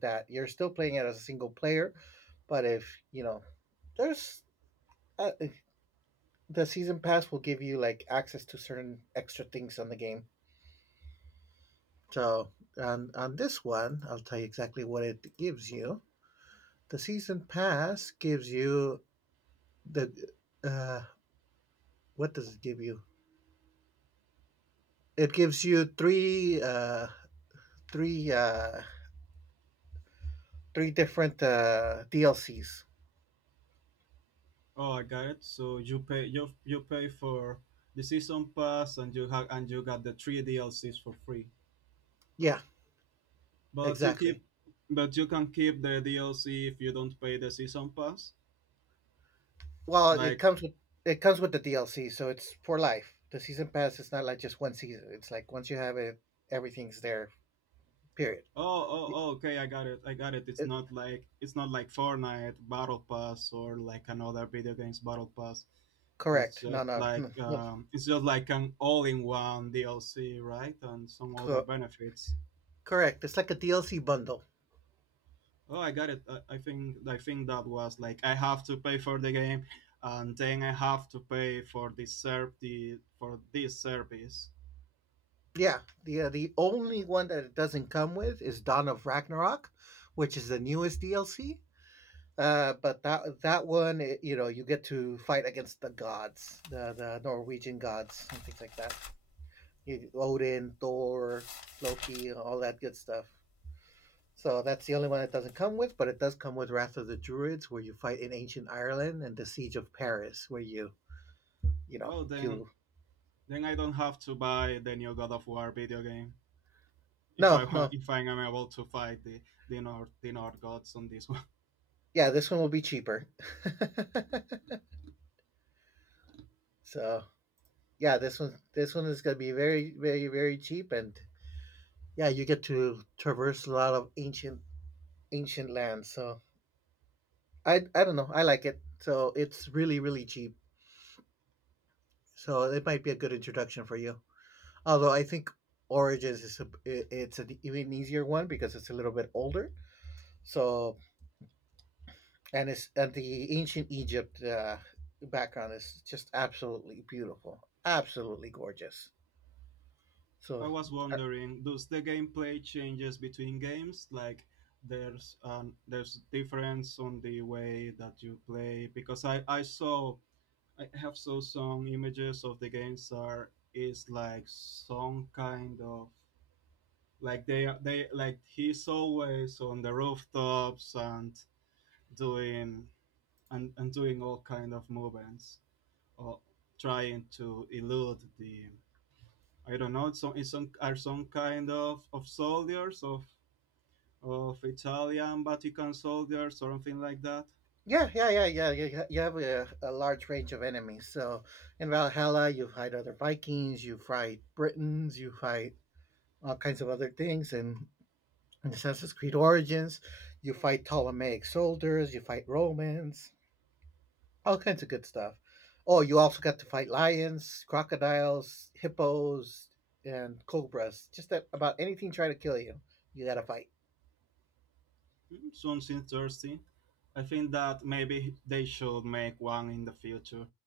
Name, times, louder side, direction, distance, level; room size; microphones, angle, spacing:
voice 1, 0.0-2.2 2.5-3.4 4.0-4.4 5.2-5.6 6.5-10.2 12.1-12.5 12.8-16.0 16.5-16.6 16.9-19.0 19.9-20.3 20.6-21.1 22.2-23.0 25.2-27.3 27.5-27.6 27.9-29.0 30.7-32.8 42.4-42.6 43.8-44.1 49.9-50.6 51.1-56.1 56.5-57.3 58.2-58.4 60.6-60.7 66.2-67.6 71.4-71.6 72.9-74.4 85.5-91.5 91.8-92.1 92.4-98.9 99.9-101.4 101.8-103.2 104.4-110.9 111.6-112.1 112.4-112.6 117.4-117.9 122.1-124.8 126.9-127.2 128.0-131.1 131.6-131.7 132.2-134.6 135.3-136.4 137.6-138.8 139.0-140.5 140.9-141.2 142.4-144.1 144.5-145.4 145.9-149.7 150.5-150.9 152.1-152.2 152.5-154.9 155.2-157.6 157.8-159.1 160.4-160.7 161.1-161.2 197.9-205.7 206.4-207.8 208.6-213.3 214.4-219.6 220.0-222.7 223.1-223.6, right 3 dB, 5° right, 0.4 m, -32 dB
voice 2, 34.8-37.6 37.9-41.5 43.7-44.3 44.9-48.3 50.1-50.4 58.6-65.6 66.3-72.3 75.7-84.5 112.0-112.6 113.5-116.3 117.5-119.4 119.7-121.4 125.0-125.1 126.3-126.5 160.6-164.4 164.8-170.2 170.8-173.5 173.7-176.1 177.2-181.4 182.1-182.9 183.5-185.6 186.2-186.4 186.8-188.8 189.7-193.2 194.2-197.5 225.3-226.6 227.2-230.5, right 9 dB, 60° right, 0.5 m, -36 dB
sound 1, 95.9-97.6 97.9-106.1, left 6 dB, 70° left, 0.9 m, -49 dB
2.2 x 2.1 x 3.5 m
cardioid pair, 80°, 42 cm